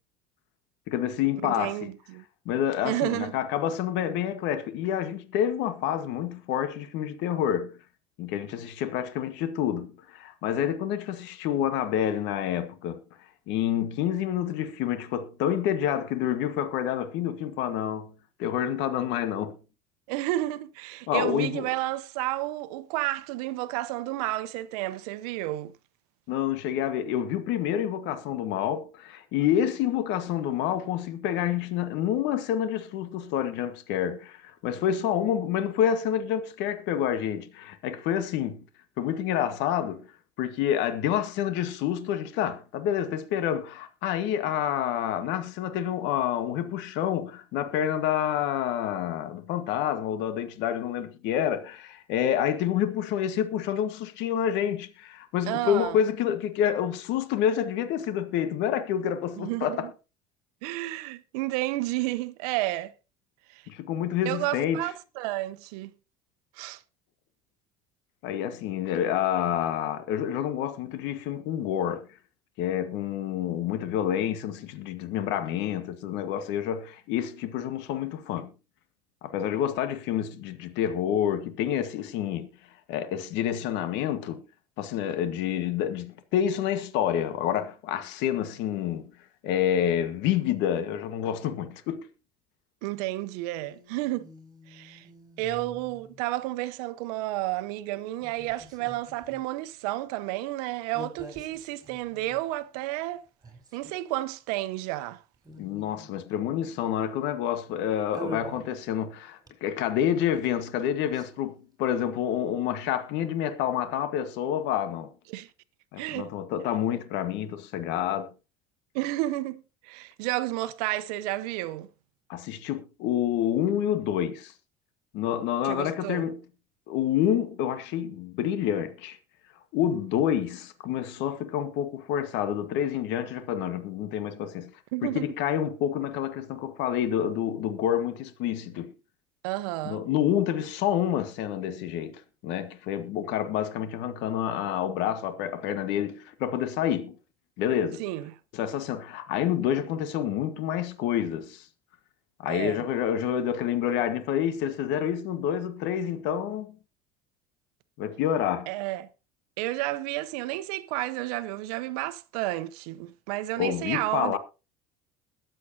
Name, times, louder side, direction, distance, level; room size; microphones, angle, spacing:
voice 1, 0.9-1.9 2.4-7.8 8.2-13.0 13.5-18.1 18.4-19.6 21.1-21.7 26.3-38.6 39.0-40.0 40.4-59.9 63.7-64.9 68.2-72.1 72.6-78.5 79.2-82.5 82.9-84.4 84.8-89.1 89.4-92.1 105.6-115.1 115.9-118.3 122.3-124.5 125.1-126.4 126.9-129.2 129.7-134.7 135.0-138.9 139.8-147.1 147.6-148.0 148.5-151.7 152.4-156.8 158.0-158.7 163.6-164.4, left 10 dB, 65° left, 1.5 m, -28 dB
voice 2, 1.4-2.2 2.8-3.4 20.1-25.7 55.5-56.0 59.4-59.9 60.6-62.9 63.5-63.6 64.2-65.9 66.6-66.8 92.8-94.3 94.7-95.1 95.4-103.2 103.7-105.2 115.3-115.5 116.0-116.3 118.9-121.9 125.6-126.3 134.9-135.2 139.4-140.0 148.0-148.3 152.5-152.8 158.7-159.1 159.6-164.4, right 17 dB, 75° right, 0.9 m, -31 dB
sound 1, 93.2-96.4 98.2-99.4 100.9-102.6 103.1-103.2 103.4-103.9 105.3-106.3 108.1-109.8 110.0-111.5, right 1 dB, 20° right, 4.6 m, -45 dB
21.5 x 7.7 x 2.8 m
hypercardioid pair, 80°, 20 cm